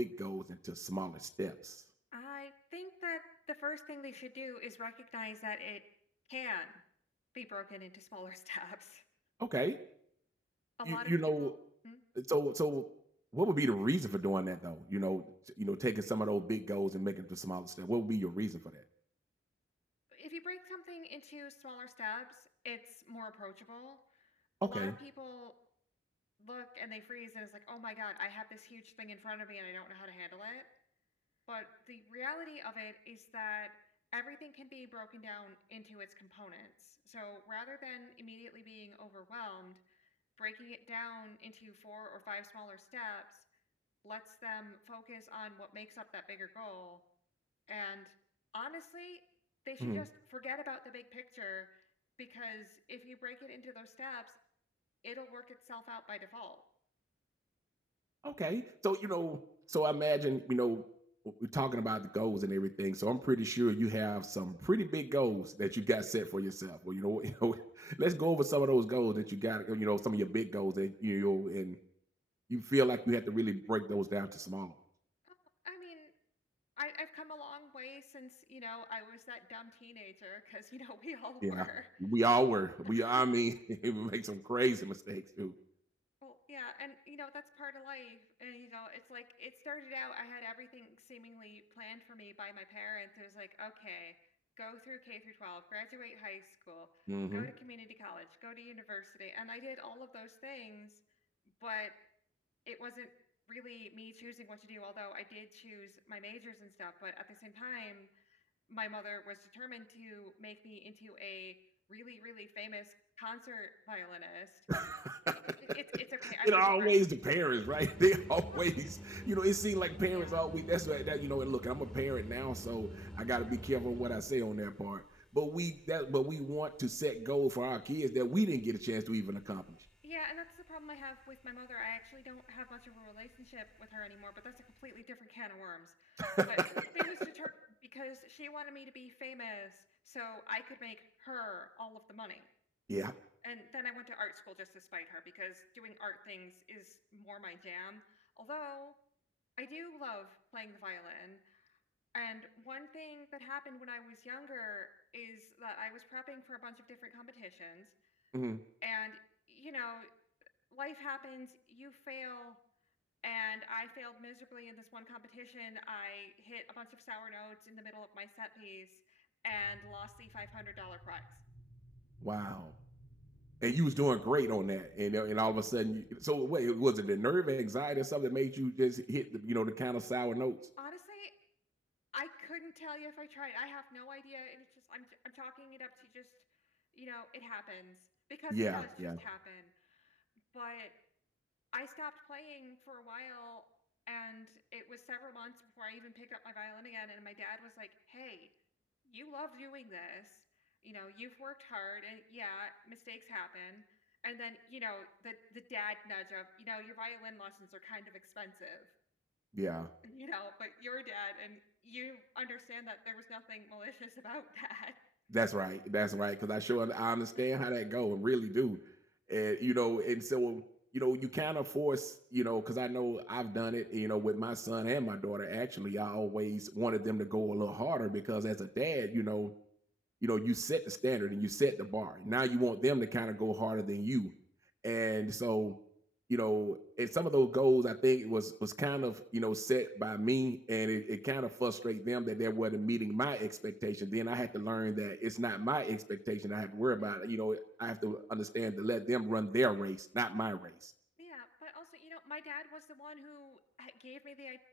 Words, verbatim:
it goes into smaller steps? I think that the first thing they should do is recognize that it can be broken into smaller steps. Okay. A You lot of you people. know, Hmm? so so what would be the reason for doing that though? You know, t- you know, taking some of those big goals and making them to smaller steps. What would be your reason for that? If you break something into smaller steps, it's more approachable. A lot of Okay. people look and they freeze and it's like, oh my God, I have this huge thing in front of me and I don't know how to handle it. But the reality of it is that everything can be broken down into its components. So rather than immediately being overwhelmed, breaking it down into four or five smaller steps lets them focus on what makes up that bigger goal. And honestly, they should Mhm. just forget about the big picture because if you break it into those steps, it'll work itself out by default. Okay. So, you know, so I imagine, you know, we're talking about the goals and everything. So I'm pretty sure you have some pretty big goals that you got set for yourself. Well, you know, you know, let's go over some of those goals that you got, you know, some of your big goals that you know, and you feel like you have to really break those down to smaller. Oh, I mean, I, I've come a long way since, you know, I was that dumb teenager because, you know, we all Yeah. were. We all were. We I mean, we make some crazy mistakes too. Well, yeah, and you know, that's part of life. And you know, it's like it started out, I had everything seemingly planned for me by my parents. It was like, okay, go through K through twelve, graduate high school, go to Hmm. community college, go to university. And I did all of those things, but it wasn't really me choosing what to do, although I did choose my majors and stuff. But at the same time, my mother was determined to make me into a really, really famous concert violinist. It, it, it's it's okay. I'm It over it. always the parents, right? They always, you know, it seems like parents always. That's right. That you know, and look, I'm a parent now, so I got to be careful what I say on that part. But we that, but we want to set goals for our kids that we didn't get a chance to even accomplish. Yeah, and that's the problem I have with my mother. I actually don't have much of a relationship with her anymore, but that's a completely different can of worms. But she was determined because she wanted me to be famous so I could make her all of the money. Yeah. And then I went to art school just to spite her because doing art things is more my jam. Although I do love playing the violin. And one thing that happened when I was younger is that I was prepping for a bunch of different competitions. Mhm. And, you know, life happens, you fail, and I failed miserably in this one competition. I hit a bunch of sour notes in the middle of my set piece and lost the five hundred dollars prize. Wow. And you was doing great on that, and uh, and all of a sudden, you, so wait, was it the nerve, anxiety, or something that made you just hit the, you know, the kind of sour notes? Honestly, I couldn't tell you if I tried. I have no idea. And it's just, I'm, I'm chalking it up to just, you know, it happens because it Yeah, does yeah. just happen. But I stopped playing for a while and it was several months before I even picked up my violin again. And my dad was like, hey, you love doing this. You know, you've worked hard and yeah, mistakes happen. And then, you know, the, the dad nudge of, you know, your violin lessons are kind of expensive, Yeah. you know, but your dad and you understand that there was nothing malicious about that. That's right. That's right. Because I sure I understand how that go and really do. And you know, and so you know, you kind of force, you know, because I know I've done it, you know, with my son and my daughter. Actually, I always wanted them to go a little harder because as a dad, you know, you know, you set the standard and you set the bar. Now you want them to kind of go harder than you. And so, you know, and some of those goals I think was was kind of, you know, set by me and it, it kind of frustrates them that they wasn't meeting my expectation. Then I had to learn that it's not my expectation I have to worry about. You know, I have to understand to let them run their race, not my race. Yeah, but also, you know, my dad was the one who ha- gave me the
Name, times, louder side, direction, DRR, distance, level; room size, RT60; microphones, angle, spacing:
voice 1, 0.0-1.8 9.4-9.8 10.9-11.5 12.2-12.8 13.3-15.2 15.6-18.8 24.7-24.9 49.8-50.0 58.2-59.4 59.7-60.8 61.4-71.8 72.5-74.7 81.4-81.7 82.0-85.5 97.1-97.5 114.7-115.8 116.2-125.0 125.3-129.6 136.2-136.5 136.8-137.1 142.9-143.1 158.3-158.6 172.2-172.7 173.6-180.6 188.5-189.2 209.5-209.9 215.3-218.8 219.3-220.6 220.9-229.5 230.2-234.3 234.8-235.7 236.3-250.9, right 1 dB, 20° right, 7 dB, 0.8 m, -33 dB
voice 2, 2.1-5.8 6.3-6.7 7.3-9.0 10.8-11.1 11.4-11.5 11.8-12.0 20.1-24.3 24.6-25.5 26.4-30.6 31.5-33.7 34.1-40.0 40.4-43.2 44.0-47.0 47.7-48.2 48.5-49.2 49.6-51.8 52.2-54.2 55.0-56.6 72.5-72.6 75.2-75.3 75.6-76.1 76.8-81.9 82.9-83.4 86.2-94.1 94.6-100.9 101.6-101.9 102.7-103.1 103.5-108.4 108.7-111.5 111.9-114.6 115.7-116.9 118.5-118.6 120.1-120.4 130.0-134.5 134.8-136.6 136.9-137.5 137.9-142.4 143.4-148.9 149.6-151.7 152.1-157.9 158.8-159.2 159.5-160.1 160.7-162.6 163.2-171.2 180.8-181.3 182.1-186.3 186.9-188.0 188.3-190.1 190.5-190.9 191.7-193.6 194.1-198.5 199.1-200.3 200.8-203.8 204.2-208.9 210.0-214.9 217.3-217.5 247.0-247.2 251.2-254.6, left 5 dB, 35° left, 6 dB, 1.4 m, -46 dB
sound 1, 117.6-127.8 128.1-135.0, equal, 5° left, 1.3 m, -49 dB
sound 2, 169.5-176.3, equal, 60° left, 3.9 m, -59 dB
29.0 x 15.0 x 6.3 m, 0.70 s
head